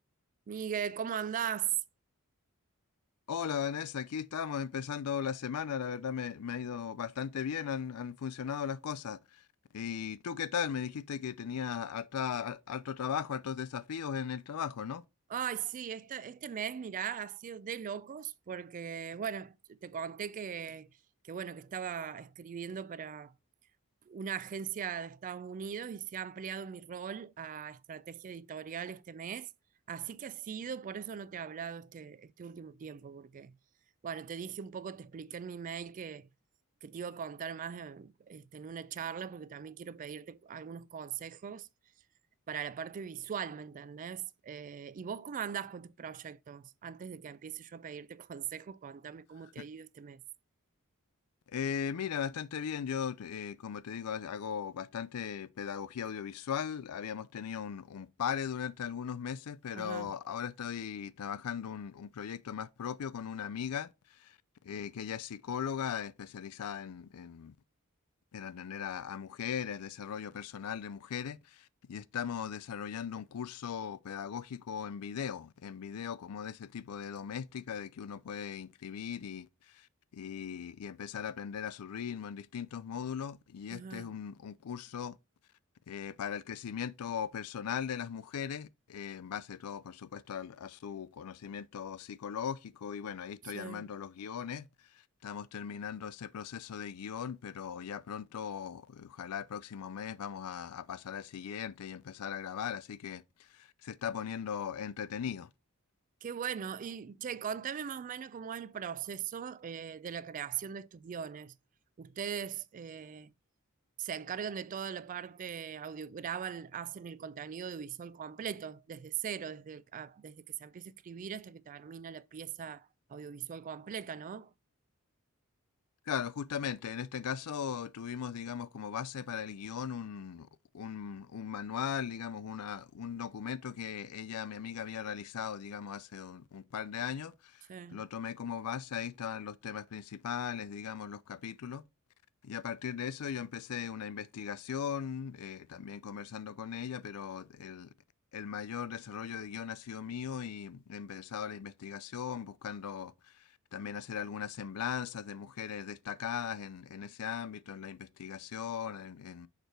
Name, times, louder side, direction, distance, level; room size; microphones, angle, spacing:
voice 1, 0.5-1.8 15.3-20.9 21.2-23.3 24.1-29.5 29.9-33.6 34.0-36.3 36.8-41.7 42.5-50.2 59.7-60.1 83.7-84.1 93.5-93.9 106.2-111.6 112.0-113.3 114.0-124.5 137.7-138.0, right 8 dB, 35° right, 0.3 m, -40 dB
voice 2, 3.3-9.4 9.7-15.0 49.6-49.7 51.5-64.4 64.6-67.5 68.3-79.9 80.1-85.2 85.9-94.7 94.9-103.2 103.5-105.5 126.1-130.5 130.7-141.8 142.4-147.9 148.3-159.5, left 8 dB, 90° left, 0.4 m, -38 dB
6.5 x 3.3 x 4.4 m
head